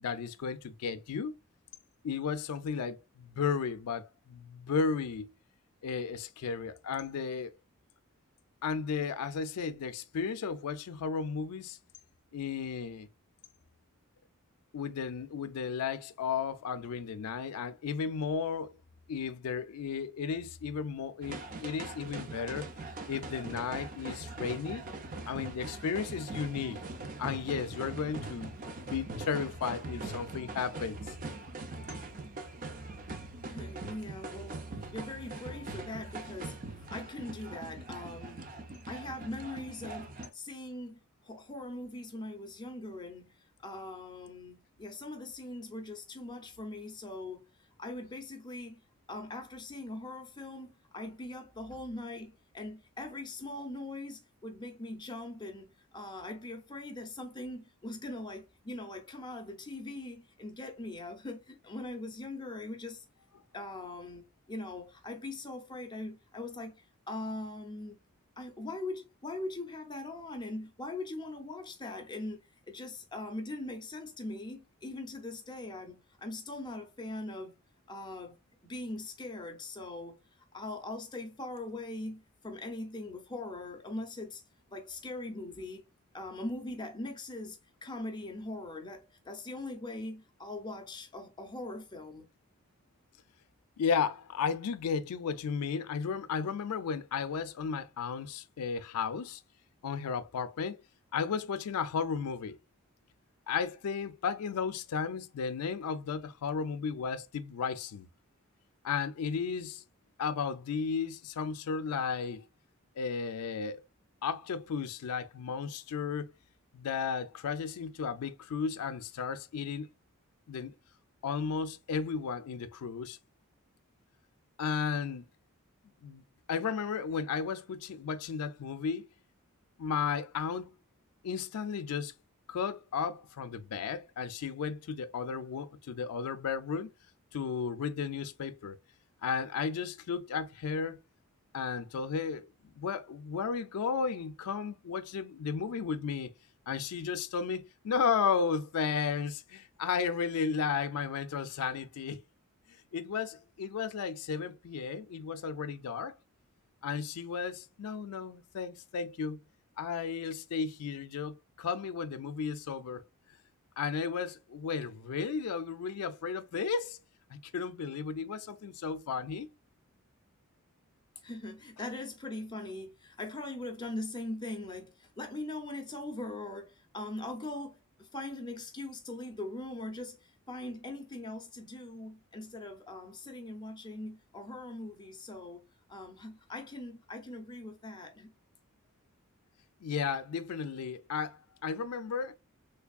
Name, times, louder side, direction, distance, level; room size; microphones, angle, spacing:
voice 1, 0.0-1.3 2.0-5.3 5.8-7.5 8.6-11.8 12.3-13.1 14.7-18.7 19.1-22.7 23.1-24.9 25.3-26.8 27.2-28.5 28.9-31.1 93.8-99.4 99.8-100.8 101.1-102.6 103.5-108.1 108.8-109.8 110.2-112.5 113.0-113.8 114.2-116.3 116.7-119.9 120.5-120.7 121.2-123.2 124.6-125.3 126.0-126.2 126.5-129.1 129.8-130.7 131.2-132.1 132.5-136.9 137.3-138.8 139.2-141.0 141.5-142.5 142.8-146.3 146.7-152.2 152.9-156.2 156.8-159.4 159.8-163.0 163.8-167.0 167.3-169.5 189.8-192.4, left 6 dB, 90° left, 0.4 m, -34 dB
sound 1, 21.2-40.3, right 2 dB, 35° right, 0.5 m, -42 dB
voice 2, 33.5-34.7 34.9-38.5 38.9-43.3 43.6-47.4 47.8-48.8 49.1-55.7 55.9-63.0 63.5-66.8 67.1-68.0 68.4-72.4 72.7-77.5 77.9-78.4 78.6-80.2 80.5-84.4 84.7-85.8 86.1-92.3 171.2-185.6 185.9-188.3, left 2 dB, 20° left, 0.6 m, -41 dB
3.4 x 3.3 x 2.3 m
head